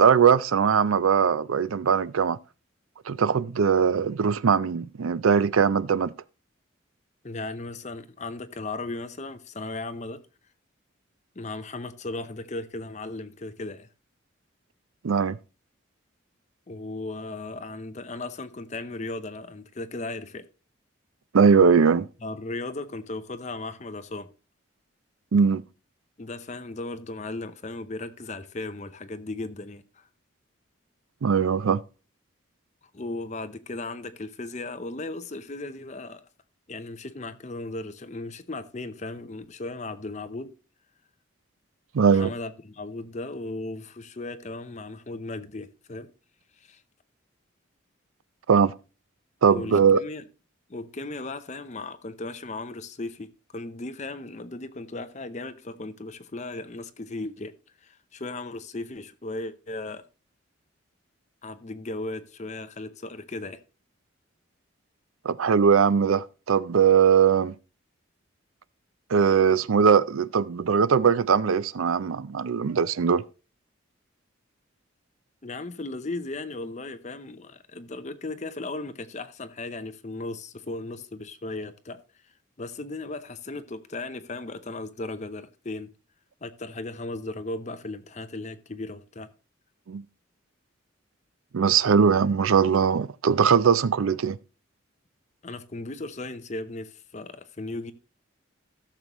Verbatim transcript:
سألك بقى في ثانوية عامة بقى بعيدا بقى عن الجامعة، كنت بتاخد آه، دروس مع مين؟ يعني بداية لي كده مادة مادة. يعني مثلا عندك العربي مثلا في ثانوية عامة ده مع محمد صلاح ده كده كده معلم كده كده يعني. أيوة. وعند أنا أصلا كنت علمي رياضة، لا أنت كده كده عارف يعني. أيوه أيوه أيوه. الرياضة كنت باخدها مع أحمد عصام. أمم. ده فاهم، ده برضه معلم فاهم وبيركز على الفهم والحاجات دي جدا يعني. أيوه فاهم. وبعد كده عندك الفيزياء، والله بص الفيزياء دي بقى يعني مشيت مع كذا مدرس، مشيت مع اتنين فاهم، شوية مع عبد المعبود، أيوه. محمد عبد المعبود ده، وشوية كمان مع محمود مجدي يعني، فاهم. فاهم. طب آه، والكيمياء والكيمياء بقى فاهم، مع كنت ماشي مع عمرو الصيفي، كنت دي فاهم المادة دي كنت واقع فيها جامد، فكنت بشوف لها ناس كتير يعني. شوية عمرو الصيفي، شوية عبد الجواد، شوية خالد صقر كده يعني. طب حلو يا عم ده. طب آه، آه، اسمه إيه ده؟ طب درجاتك بقى كانت عاملة إيه في ثانوية عامة مع المدرسين دول؟ يا عم في اللذيذ يعني والله فاهم. الدرجات كده كده في الأول ما كانتش أحسن حاجة يعني، في النص فوق النص بشوية بتاع. بس الدنيا بقى اتحسنت وبتاع يعني فاهم، بقيت أنقص درجة درجتين، أكتر حاجة خمس درجات بقى في الامتحانات اللي هي الكبيرة وبتاع. بس حلو يا عم ما شاء الله. طب دخلت أصلا كلية إيه؟ أنا في كمبيوتر ساينس يا ابني، في في نيوجي.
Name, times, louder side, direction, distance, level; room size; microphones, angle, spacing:
voice 1, 0.0-2.4 3.1-6.1 15.0-15.4 21.3-22.1 25.3-25.6 31.2-31.8 41.9-42.3 48.5-48.7 49.4-50.0 65.2-67.5 69.1-73.2 89.9-90.0 91.5-94.4, right 6 dB, 80° right, 0.5 m, -20 dB
voice 2, 7.2-10.2 11.4-13.9 16.7-20.4 22.2-24.3 26.2-30.1 32.9-36.2 36.7-40.5 42.1-46.1 46.6-46.8 49.5-50.2 50.7-53.3 53.5-57.5 57.8-60.0 61.4-63.6 75.4-82.0 82.6-85.9 86.4-89.3 95.4-97.9, left 2 dB, 35° left, 0.6 m, -36 dB
14.5 x 6.8 x 3.0 m
head